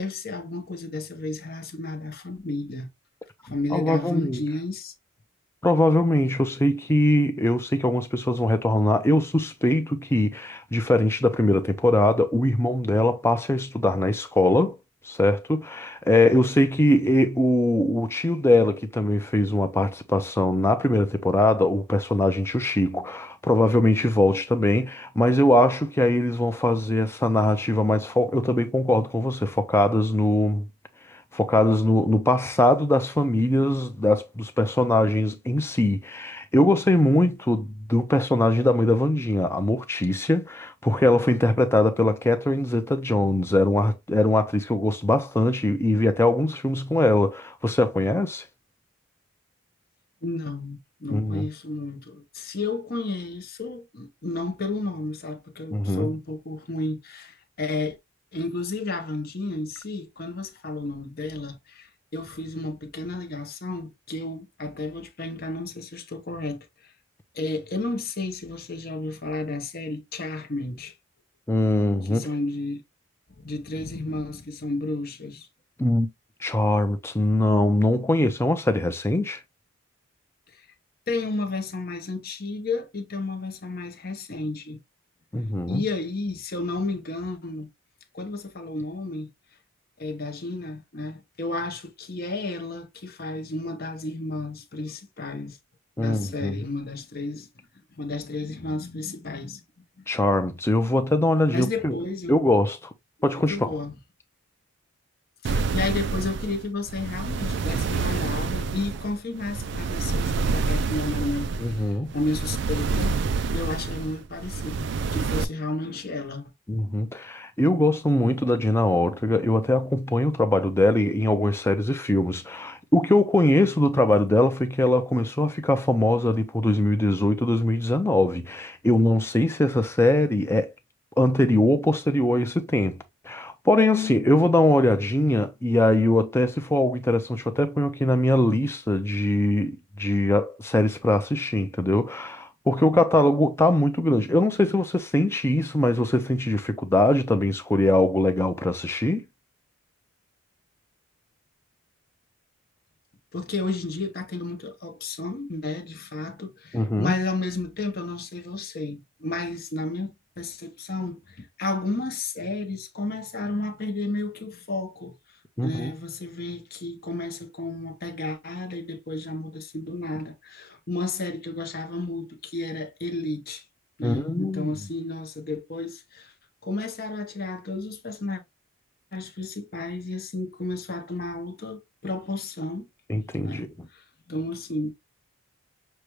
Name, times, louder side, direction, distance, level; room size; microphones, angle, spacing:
voice 1, 0.0-2.9 3.4-4.9 50.2-58.0 58.3-66.9 67.3-70.9 72.0-72.8 73.4-75.5 80.5-80.6 81.1-84.8 85.7-87.7 88.1-89.3 90.0-95.6 96.0-97.5 97.9-99.6 100.0-100.1 101.5-102.4 103.3-104.0 105.4-113.2 113.5-116.5 153.3-165.2 165.6-173.6 174.0-176.3 176.6-178.4 179.1-182.9 183.4-184.9, left 2 dB, 45° left, 0.9 m, -32 dB
voice 2, 3.7-4.4 5.6-14.8 15.0-30.7 31.1-48.4 51.1-51.5 55.7-56.1 71.5-72.3 75.8-76.1 76.4-79.4 85.3-85.8 96.0-96.6 100.1-102.0 102.3-102.9 103.2-103.7 111.6-112.1 116.7-130.7 131.2-133.0 133.3-149.2 156.7-157.1 165.6-165.9 174.0-174.7 183.1-183.9, left 1 dB, 10° left, 0.5 m, -22 dB
brown noise zigzag, 105.4-115.4, right 4 dB, 50° right, 0.3 m, -28 dB
6.5 x 2.3 x 3.1 m
head